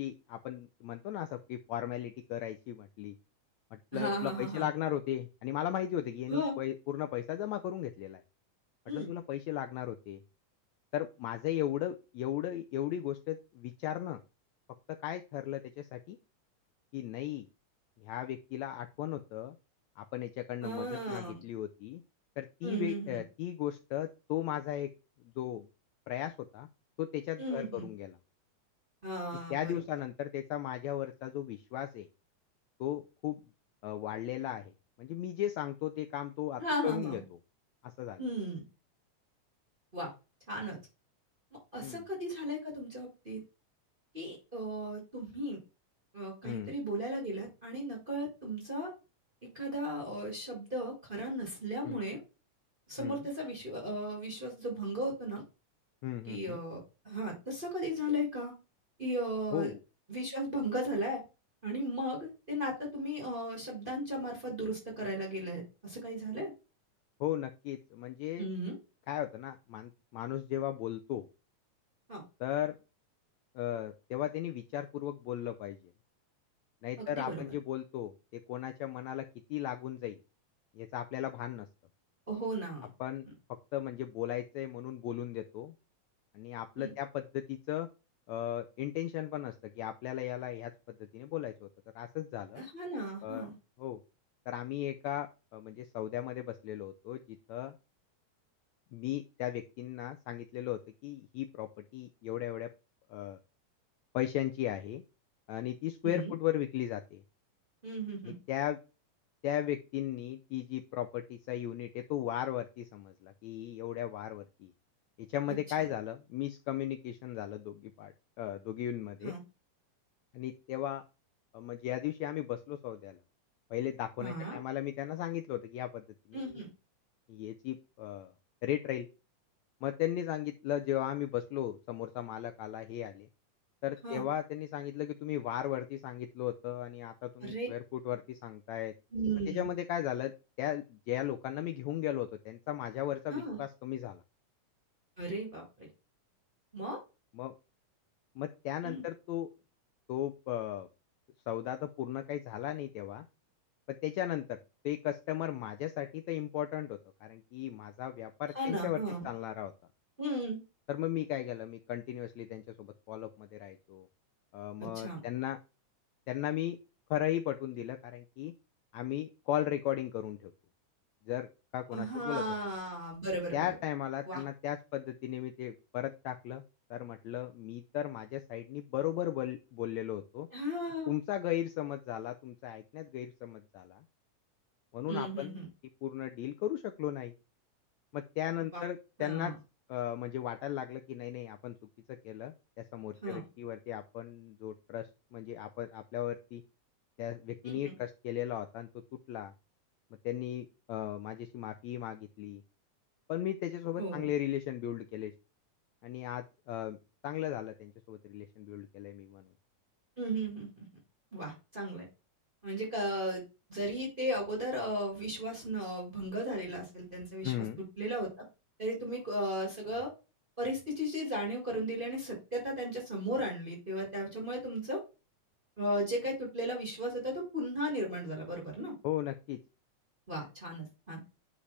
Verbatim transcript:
की आपण म्हणतो ना असं की फॉर्मॅलिटी करायची म्हटली. म्हटलं, हां, "तुला हां, हां, पैसे हां. लागणार होते" आणि मला माहिती होतं की यांनी हो. पै पूर्ण पैसा जमा करून घेतलेला आहे. म्हटलं, हं. "तुला पैसे लागणार होते." तर माझं एवढं एवढं एवढी गोष्ट विचारणं फक्त काय ठरलं त्याच्यासाठी, की नाही ह्या व्यक्तीला आठवण होतं, आपण याच्याकडनं मदत हां. मागितली होती. तर ती हं, वे हं, अ, हं. ती गोष्ट तो माझा एक जो प्रयास होता, तो त्याच्यात हं, भर हं, हं. करून गेला. की हां, त्या बरोबर. दिवसानंतर त्याचा माझ्यावरचा जो विश्वास आहे, तो खूप अ, वाढलेला आहे. म्हणजे मी जे सांगतो ते काम तो आता हां, हां, करून हां. घेतो, असं झालं. हं. वाह! छानच. मग असं हं. कधी झालंय का तुमच्या बाबतीत, की अ, तुम्ही अ, हं. काहीतरी बोलायला गेलात आणि नकळत तुमचा एखादा अ, शब्द खरा हं. नसल्यामुळे समोर हं. त्याचा विश्व अ, विश्वास जो भंग होतो ना, हं, हं, की अ, हं. हां, तसं कधी झालंय का? की अ, हो. विश्वास भंग झालाय आणि मग ते नातं तुम्ही अ, शब्दांच्या मार्फत दुरुस्त करायला गेलाय, असं काही झालंय? हो, नक्कीच. म्हणजे हं. काय होतं ना, मान माणूस जेव्हा बोलतो हां. तर अ, तेव्हा त्यांनी विचारपूर्वक बोललं पाहिजे. नाहीतर अगदी आपण बरोबर. जे बोलतो, ते कोणाच्या मनाला किती लागून जाईल, याचं आपल्याला भान नसतं. हो ना. आपण हं. फक्त म्हणजे बोलायचंय म्हणून बोलून देतो आणि आपलं हं. त्या पद्धतीचं अ, इंटेन्शन पण असतं, की आपल्याला याला ह्याच पद्धतीने बोलायचं होतं. तर असंच झालं. हां ना. अ, हां. हो. तर आम्ही एका अ, म्हणजे सौद्यामध्ये बसलेलो होतो जिथं मी त्या व्यक्तींना सांगितलेलं होतं, की ही प्रॉपर्टी एवढ्या-एवढ्या अ, पैशांची आहे आणि ती स्क्वेअर हं. फुटवर विकली जाते. हं, हं, आणि हं. त्या त्या व्यक्तींनी ती जी प्रॉपर्टीचा युनिट आहे, तो वारवरती समजला, की एवढ्या वारवरती. याच्यामध्ये काय अच्छा. झालं, मिसकम्युनिकेशन झालं दोघी पार्ट अ, दोघींमध्ये. हां. आणि तेव्हा अ, म्हणजे या दिवशी आम्ही बसलो सौद्याला. पहिले दाखवण्याच्या हां. टायमाला मी त्यांना सांगितलं होतं, की या हं, पद्धतीने हं. याची अ, रेट राहील. मग त्यांनी सांगितलं जेव्हा आम्ही बसलो, समोरचा मालक आला, हे आले. तर हां. तेव्हा त्यांनी सांगितलं, की तुम्ही वारवरती सांगितलं होतं आणि आता तुम्ही अरे! स्क्वेअर फुटवरती सांगतायत. मग हं. त्याच्यामध्ये काय झालं, त्या ज्या लोकांना मी घेऊन गेलो होतो, त्यांचा माझ्यावरचा हां. विश्वास कमी झाला. अरे बापरे! मग? मग मग हं. त्यानंतर तो तो अ, सौदा तर पूर्ण काही झाला नाही तेव्हा. पण त्याच्यानंतर ते कस्टमर माझ्यासाठी तर इम्पोर्टंट होतं. कारण की माझा व्यापार हां ना. त्यांच्यावरतीच हां. चालणारा होता. हं. तर मग मी काय केलं, मी कंटिन्युअसली त्यांच्यासोबत फॉलोअपमध्ये राहायचो. अ, मग अच्छा. त्यांना त्यांना मी खरंही पटवून दिलं, कारण की आम्ही कॉल रेकॉर्डिंग करून ठेवतो. जर का कोणाशी बोलत असेल. हां. तर बरोबर, त्या बरोबर. टायमाला वाह! त्यांना त्याच पद्धतीने मी ते परत टाकलं. तर म्हटलं, "मी तर माझ्या साइडनी बरोबर बोल बोललेलो होतो. हां. तुमचा गैरसमज झाला, तुमचा ऐकण्यात गैरसमज झाला. म्हणून हं, हं, आपण हं. ती पूर्ण डील करू शकलो नाही." मग वाह! त्यानंतर त्यांनाच हां. अ, म्हणजे वाटायला लागलं, की नाही, नाही आपण चुकीचं केलं. त्या समोरच्या हां. व्यक्तीवरती आपण जो ट्रस्ट म्हणजे आपण आपल्यावरती त्या हं, व्यक्तीनेही हं. ट्रस्ट केलेला होता आणि तो तुटला. मग त्यांनी अ, माझ्याशी माफीही मागितली. पण मी त्याच्यासोबत हो. चांगले रिलेशन बिल्ड केले आणि आज अ, चांगलं झालं त्यांच्यासोबत रिलेशन बिल्ड केलंय मी म्हणून. हं, हं, हं, हं, हं. वाह! चांगलं आहे. म्हणजे क जरी ते अगोदर अ, विश्वास न भंग झालेला असेल, त्यांचा विश्वास हं. तुटलेला होता, तरी तुम्ही अ, सगळं परिस्थितीची जाणीव करून दिली आणि सत्यता त्यांच्या समोर आणली. तेव्हा त्याच्यामुळे तुमचं अ, जे काही तुटलेला विश्वास होता, तो पुन्हा निर्माण झाला. बरोबर ना? हो, नक्कीच. वाह! छानच, छान.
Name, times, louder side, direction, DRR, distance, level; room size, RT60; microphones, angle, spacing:
voice 1, 0.0-3.1 3.7-8.2 8.9-10.2 10.9-14.2 15.0-16.2 16.9-17.5 18.0-19.5 20.0-22.0 22.4-24.9 25.4-25.7 26.1-26.7 27.0-28.1 29.5-32.1 32.8-33.4 33.8-37.2 37.8-38.2 41.8-42.0 46.4-46.7 51.8-52.0 53.0-53.3 56.0-56.6 59.5-59.8 67.2-68.5 69.1-71.3 72.4-72.8 73.5-75.8 76.8-80.2 80.8-81.7 83.0-83.3 83.7-85.7 86.3-87.9 88.3-91.7 91.9-92.6 93.2-93.5 93.8-94.0 94.5-97.8 98.9-102.7 103.1-103.4 104.1-105.0 105.5-107.2 108.2-108.8 109.4-114.7 115.2-119.3 120.3-121.0 121.5-123.2 123.7-126.0 126.3-126.6 127.3-128.3 128.6-129.1 129.8-133.3 133.8-138.9 139.5-144.2 147.3-147.5 148.4-149.5 150.1-150.9 151.5-153.2 153.9-154.6 154.8-159.7 160.9-164.1 164.5-165.6 166.3-166.8 167.1-168.5 168.9-170.5 171.3-172.4 173.5-176.6 176.9-180.5 181.1-184.0 184.9-185.5 186.0-187.3 188.1-189.5 189.9-191.8 192.2-192.5 192.9-196.6 197.2-198.9 199.3-199.5 200.2-202.6 203.3-205.3 206.0-207.0 207.2-209.5 217.4-217.8 229.0-229.6, left 12 dB, 80° left, 7 dB, 1.6 m, -36 dB
voice 2, 3.9-4.6 6.3-6.6 8.9-9.1 20.6-21.4 22.6-23.2 27.4-27.8 29.0-29.7 36.6-37.2 38.2-38.6 39.9-40.1 40.5-40.8 41.7-43.4 44.1-45.6 46.1-48.9 49.5-52.2 52.9-55.4 56.3-58.5 59.0-59.7 60.1-61.2 61.6-66.5 68.4-68.8 72.1-72.2 77.0-77.4 82.3-82.9 86.8-86.9 92.5-93.5 106.0-106.3 107.8-108.3 115.8-115.9 119.2-119.4 124.2-124.6 126.3-126.7 134.0-134.2 137.4-137.7 139.1-139.7 143.3-143.6 145.2-145.9 146.7-147.0 148.8-149.0 158.5-159.3 160.2-160.6 164.9-165.2 171.9-173.7 174.2-174.4 180.5-181.1 185.1-185.7 188.7-188.8 189.2-189.5 193.2-193.4 197.6-197.9 204.0-204.3 210.2-210.9 211.3-212.1 212.6-213.4 213.7-217.6 218.0-218.3 218.8-220.1 220.6-225.0 225.8-228.9 230.3-231.2, equal, 20° right, -2 dB, 1.7 m, -36 dB
9.7 x 5.0 x 3.3 m, 0.30 s
omnidirectional pair, 3.7 m